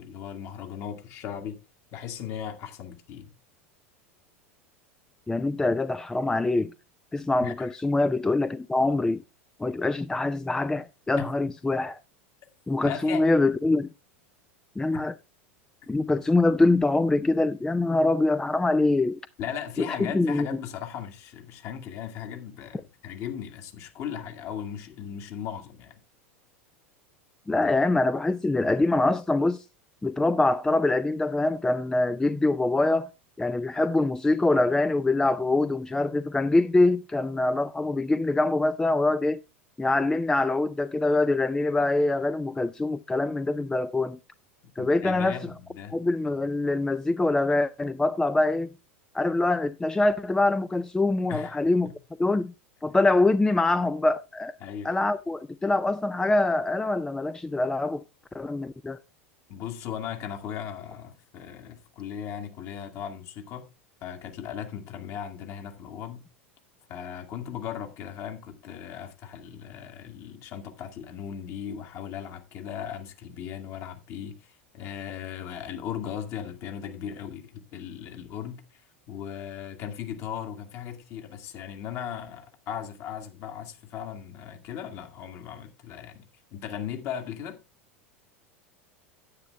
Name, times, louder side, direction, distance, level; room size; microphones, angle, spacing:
voice 1, 0.0-1.6 1.9-3.3 7.4-7.7 11.2-11.3 12.8-13.3 14.9-15.0 19.4-26.0 44.8-46.0 51.3-51.6 51.8-51.9 54.6-54.9 59.5-63.7 64.0-66.3 66.9-78.8 79.1-86.3 86.5-87.6, left 9 dB, 45° left, 1.9 m, -37 dB
voice 2, 5.3-6.7 7.1-9.2 9.6-12.0 12.7-13.9 14.8-15.1 15.9-19.2 19.8-20.5 27.5-29.6 30.0-33.1 33.4-39.4 39.8-44.2 44.8-45.5 45.9-48.7 49.1-51.9 52.2-52.5 52.8-54.5 54.8-58.0 58.3-59.0, left 2 dB, 10° left, 0.4 m, -24 dB
9.7 x 9.2 x 3.4 m
figure-of-eight pair, 85°, 7 cm